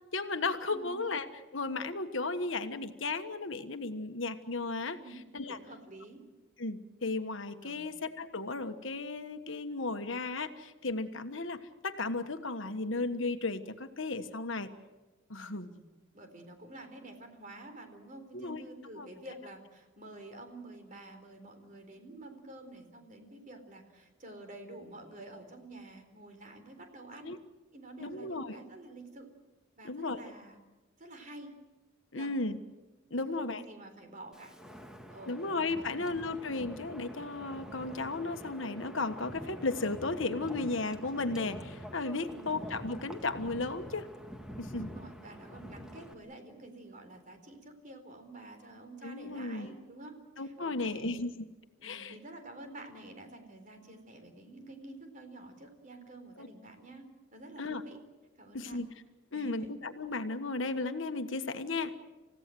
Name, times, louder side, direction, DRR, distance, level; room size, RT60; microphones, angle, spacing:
voice 1, 0.1-5.0 5.3-5.6 6.6-14.7 15.3-15.7 18.3-18.7 18.9-19.1 27.2-27.4 28.0-28.6 29.8-30.2 32.1-32.6 33.1-33.6 35.3-44.1 44.6-44.9 49.0-49.7 50.4-51.5 51.8-52.1 56.4-56.5 57.6-57.8 58.5-58.9 59.3-62.1, left 3 dB, 65° left, 8 dB, 1.4 m, -35 dB
voice 2, 4.9-6.2 7.6-7.9 15.5-15.8 16.1-27.3 27.7-29.3 29.8-30.6 31.0-31.5 32.1-32.3 33.1-34.6 35.1-35.5 35.9-36.2 42.2-42.6 44.7-51.1 51.8-57.0 57.3-58.0 58.4-58.8 59.3-59.7, right 2 dB, 40° right, 6 dB, 4.0 m, -49 dB
Wind, 34.3-46.1, equal, 5° right, 1.8 m, -46 dB
29.0 x 16.5 x 7.8 m, 1.1 s
head